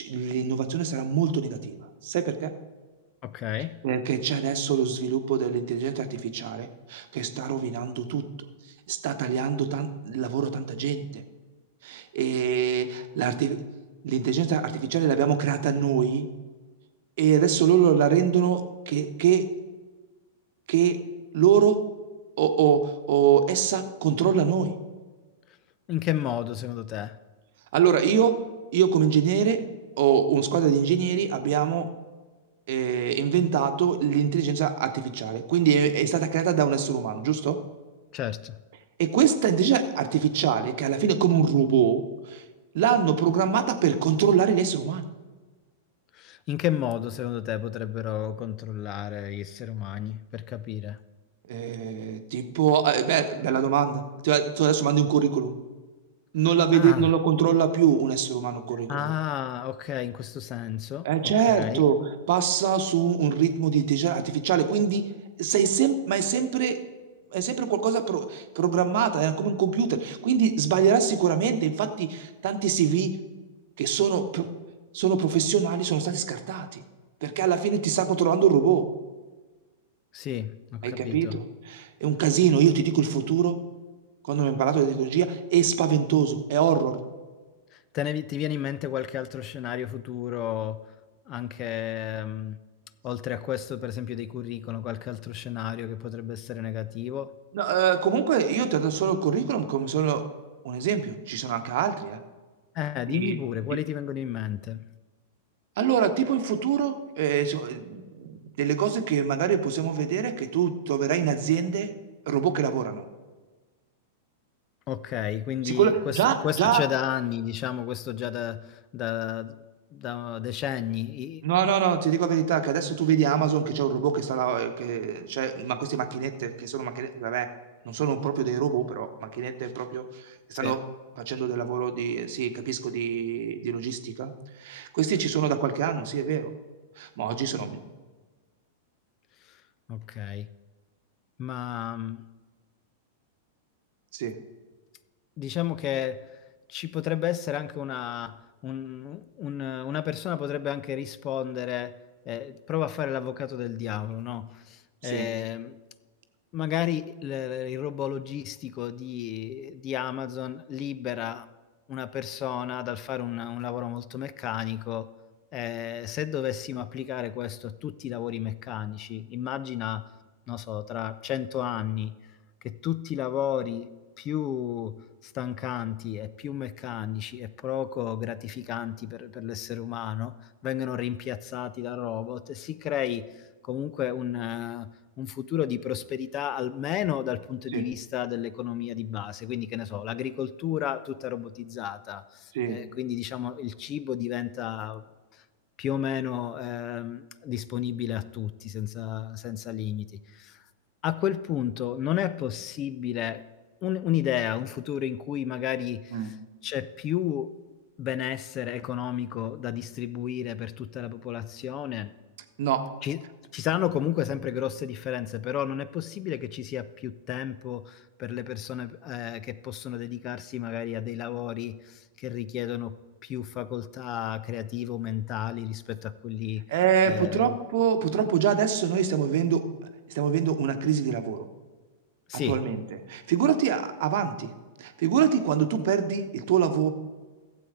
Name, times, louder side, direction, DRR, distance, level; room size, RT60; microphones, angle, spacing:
voice 1, 0.0-2.5 3.8-8.3 8.9-11.2 11.8-13.6 14.0-16.3 17.2-19.5 20.7-21.0 21.3-21.8 22.4-24.8 27.7-28.4 28.7-29.6 30.0-31.9 32.7-37.6 39.0-42.4 42.7-45.1 51.5-55.6 56.3-59.1 61.0-62.0 62.3-65.0 65.4-66.8 67.3-73.2 73.8-74.5 74.9-76.8 77.2-78.9 80.8-83.6 84.2-87.0 97.5-100.2 100.6-102.2 103.1-103.4 105.8-111.9 112.3-113.1 115.6-116.8 121.4-127.5 127.8-130.8 131.2-134.3 134.6-136.5 137.0-137.8 144.1-144.3 155.0-155.3 187.7-187.8 192.5-192.8 206.1-206.3 212.6-212.8 226.7-229.6 230.1-231.5 232.4-232.8 233.1-234.5 234.8-236.9, right 8 dB, 55° right, 8 dB, 0.9 m, -24 dB
voice 2, 3.2-3.8 25.9-27.2 38.1-38.6 46.1-51.0 56.7-57.1 58.9-61.8 80.1-81.4 87.7-90.8 91.3-92.6 93.0-97.3 102.7-104.9 114.9-119.6 119.9-121.5 130.6-130.8 139.5-139.6 139.9-140.5 141.4-142.3 145.4-146.3 146.7-152.0 152.3-155.8 156.5-161.5 161.9-165.1 165.5-170.0 170.5-172.1 172.6-173.9 174.2-184.9 185.2-195.0 195.8-200.6 201.0-203.4 203.8-206.4 206.6-207.5 208.0-212.1 213.0-223.0 223.2-226.6 227.0-227.6 232.3-232.6, left 11 dB, 35° left, 16 dB, 0.4 m, -32 dB
15.5 x 7.8 x 3.7 m, 1.3 s
figure-of-eight pair, 95°, 0 cm